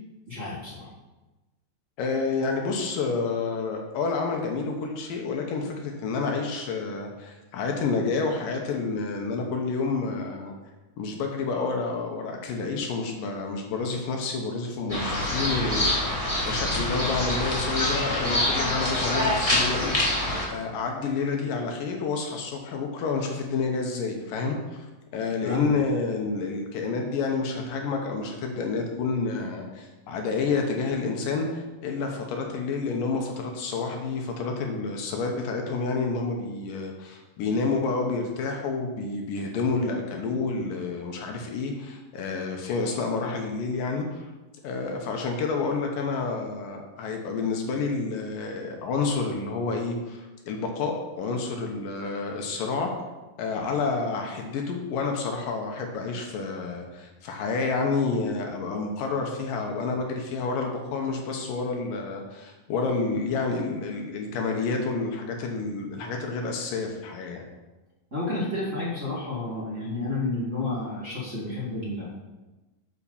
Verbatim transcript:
مش عارف بصراحة. آآ يعني بُص، آه هو العمل جميل وكل شيء، ولكن فكرة إن أنا أعيش آه، حياة النجاة وحياة ال إن أنا كل يوم آه، مش باجري بقى ورا ورا أكل العيش، ومش ب مش بارازي في نفسي وبارازي في الموظفين ومشاكل برضه عملية سودة. أنا كل اللي عايزه زي ما أنت بتقول كده، آآ أعدّي الليلة دي على خير وأصحى الصبح بكرة ونشوف الدنيا جاية إزاي، فاهم؟ آآ لإن فاهمك. ال الكائنات دي يعني مش هتهاجمك أو مش هتبدأ إن هي تكون آه، عدائية تجاه الإنسان إلا في فترات الليل، لأن هم فترات الصباح دي فترات الثبات بتاعتهم، يعني إن هم بي بيناموا بقى وبيرتاحوا، بي بيهضموا اللي أكلوه اللي مش عارف إيه آه، في أثناء مراحل الليل يعني. آه، فعشان كده بقول لك أنا هيبقى بالنسبة لي العنصر اللي هو إيه، البقاء وعنصر ال- الصراع آه، على حدته. وأنا بصراحة أحب أعيش في في حياة يعني آه، أبقى مقرر فيها وأنا بجري فيها ورا البقاء، مش بس ورا ال ورا ال يعني ال ال الكماليات والحاجات ال الحاجات الغير أساسية في الحياة يعني. أنا ممكن أختلف معاك بصراحة. يعني أنا من النوع الشخص اللي بيحب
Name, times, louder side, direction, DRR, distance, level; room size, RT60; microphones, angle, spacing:
voice 1, 0.3-0.9 25.4-25.7 68.1-72.1, left 2 dB, 25° right, -7 dB, 2.5 m, -30 dB
voice 2, 2.0-10.5 11.0-19.9 20.5-24.9 25.1-44.3 44.6-52.9 53.4-67.5, left 4 dB, 75° left, 2 dB, 2.6 m, -29 dB
sound 1, 14.9-20.5, left 1 dB, 20° left, 0.8 m, -25 dB
8.5 x 5.4 x 7.0 m, 1.1 s
omnidirectional pair, 4.1 m